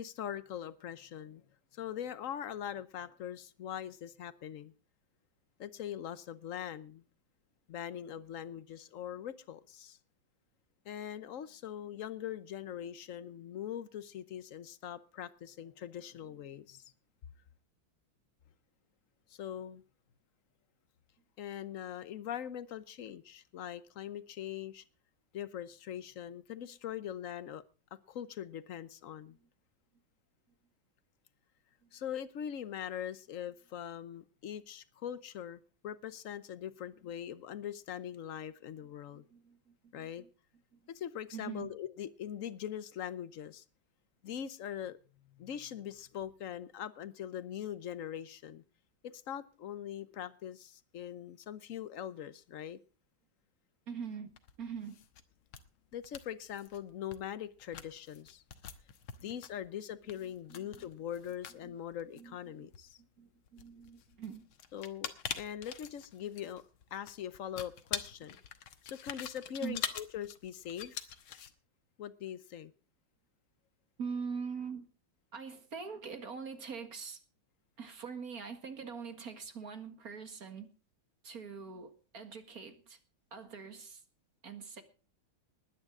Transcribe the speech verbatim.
historical oppression. So there are a lot of factors why is this happening. Let's say loss of land, banning of languages or rituals. And also younger generation move to cities and stop practicing traditional ways. So and uh, environmental change like climate change, deforestation can destroy the land a, a culture depends on. So it really matters if um, each culture represents a different way of understanding life and the world, right? Let's say, for example, Mm-hmm. the indigenous languages. These are these should be spoken up until the new generation. It's not only practiced in some few elders, right? Mm-hmm. Mm-hmm. Let's say, for example, nomadic traditions. These are disappearing due to borders and modern economies. So, and let me just give you ask you a follow up question. So, can disappearing cultures be saved? What do you think? Mm, I think it only takes, for me, I think it only takes one person to educate others and say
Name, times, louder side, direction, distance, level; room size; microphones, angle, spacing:
voice 1, 0.0-1.4 1.7-4.7 5.6-7.0 7.7-10.0 10.8-16.8 19.3-19.8 21.4-24.8 25.3-27.6 28.1-29.4 31.9-39.2 39.9-40.2 40.9-43.6 44.2-45.0 45.4-48.6 49.0-52.8 55.9-58.4 59.2-63.0 64.7-66.6 66.9-68.4 68.8-71.0 72.0-72.7, left 10 dB, 60° left, 0.9 m, -42 dB
voice 2, 38.8-40.3 40.7-40.8 41.3-41.7 53.9-55.0 59.2-59.3 60.2-60.9 61.6-61.8 62.1-62.7 63.0-64.5 69.6-69.8 74.0-74.9 75.3-77.2 77.8-80.7 81.2-83.0 83.3-84.0 84.4-84.8, right 6 dB, 45° right, 2.0 m, -43 dB
sound 1, 54.4-54.5 54.8-55.2 55.5-55.6 55.9-56.8 57.1-57.2 57.6-62.9 63.5-71.5, left 8 dB, 85° left, 2.0 m, -44 dB
20.0 x 10.0 x 3.7 m
omnidirectional pair, 2.2 m